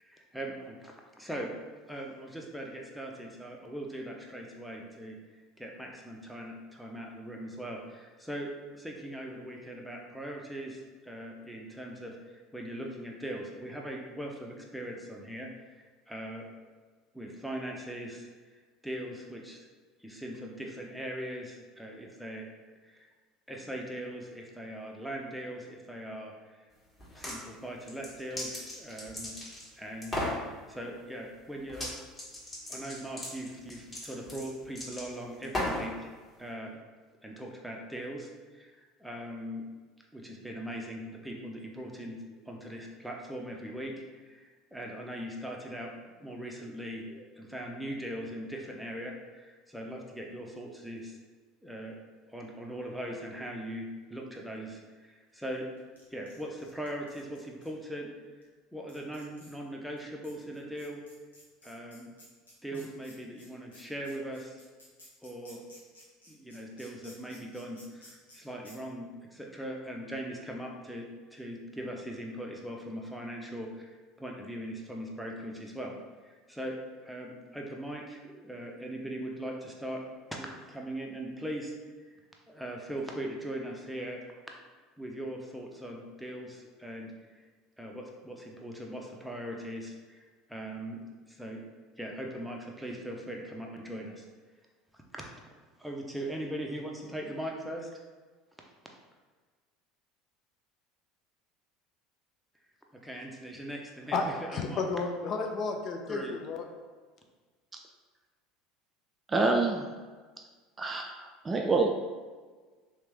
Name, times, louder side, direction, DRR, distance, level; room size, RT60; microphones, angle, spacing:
voice 1, 0.0-1.5 1.9-5.2 5.6-16.5 17.1-19.6 20.0-22.5 22.8-23.1 23.5-26.6 27.1-29.4 29.7-31.9 32.7-36.1 36.4-36.8 37.2-39.7 40.1-45.9 46.2-51.2 51.6-52.0 52.3-55.7 56.1-58.1 58.7-61.0 61.6-62.1 62.6-64.7 65.2-65.6 66.3-75.9 76.2-76.8 77.0-80.0 80.3-81.7 82.1-82.2 82.5-84.2 85.0-87.4 87.8-91.6 92.0-94.2 94.9-95.2 95.8-97.9 102.9-104.8 106.1-106.4, right 1 dB, ahead, -1 dB, 0.7 m, -40 dB
sound 1, 27.0-27.4 27.8-29.7 30.0-30.4 31.7-35.9, left 1 dB, 20° left, 1.5 m, -36 dB
sound 2, 55.5-57.7 58.4-58.5 58.9-59.6 60.0-60.1 60.2-68.4 68.6-68.8, left 1 dB, 85° left, 0.9 m, -55 dB
voice 2, 104.1-106.7, left 4 dB, 45° left, 4 dB, 0.4 m, -32 dB
voice 3, 109.3-109.9 110.8-111.9, right 3 dB, 25° right, 3 dB, 0.3 m, -27 dB
3.1 x 3.0 x 3.4 m, 1.4 s
figure-of-eight pair, 70°, 0 cm